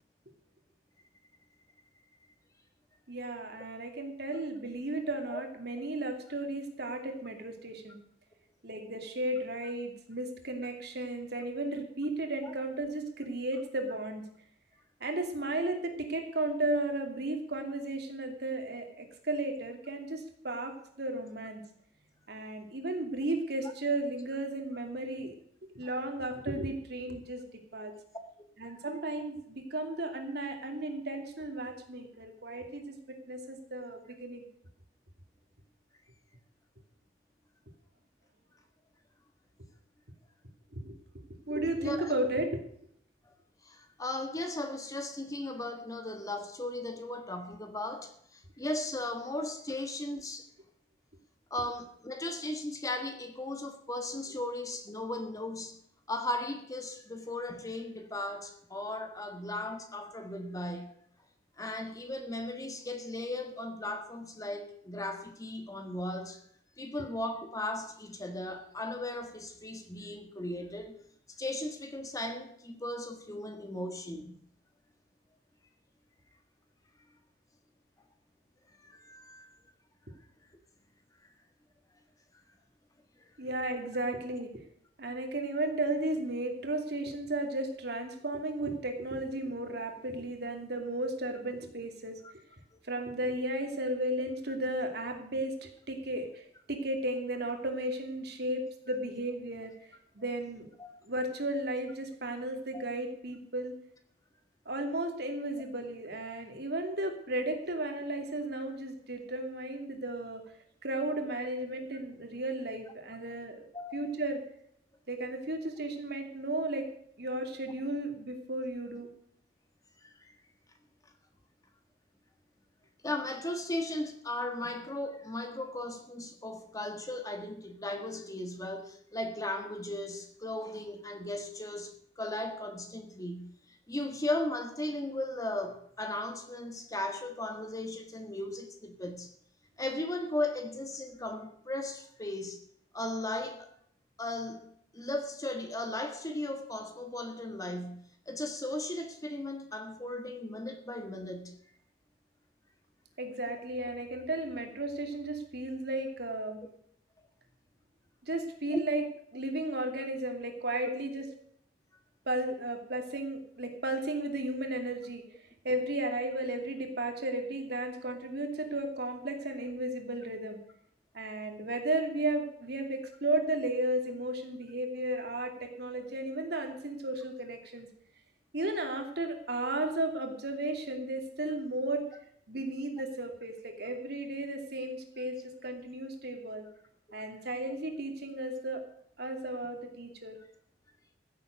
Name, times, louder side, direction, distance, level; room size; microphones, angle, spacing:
voice 1, 3.1-8.0 8.6-14.2 15.0-21.6 22.3-25.4 25.7-27.9 28.6-34.4 40.7-40.9 41.5-42.6 83.4-84.5 85.0-92.2 92.9-99.7 100.1-100.7 101.1-103.7 104.7-110.4 110.8-113.6 113.9-114.4 115.1-116.9 117.2-119.1 153.2-156.6 158.2-159.0 159.3-161.2 162.3-165.2 165.6-170.6 171.1-177.9 178.5-182.1 182.5-186.7 187.1-188.8 189.2-190.4, right 1 dB, 60° right, 2.7 m, -34 dB
voice 2, 41.8-42.1 43.3-43.4 43.6-50.5 51.5-55.8 56.1-60.9 61.6-66.4 66.8-71.0 71.4-74.4 78.8-79.6 83.2-83.3 98.9-99.0 100.8-100.9 102.7-102.8 113.7-113.9 120.0-120.3 123.0-139.3 139.8-142.6 142.9-143.7 144.2-144.7 144.9-151.6 158.7-158.8, left 1 dB, 20° left, 1.5 m, -37 dB
15.0 x 8.1 x 6.4 m
head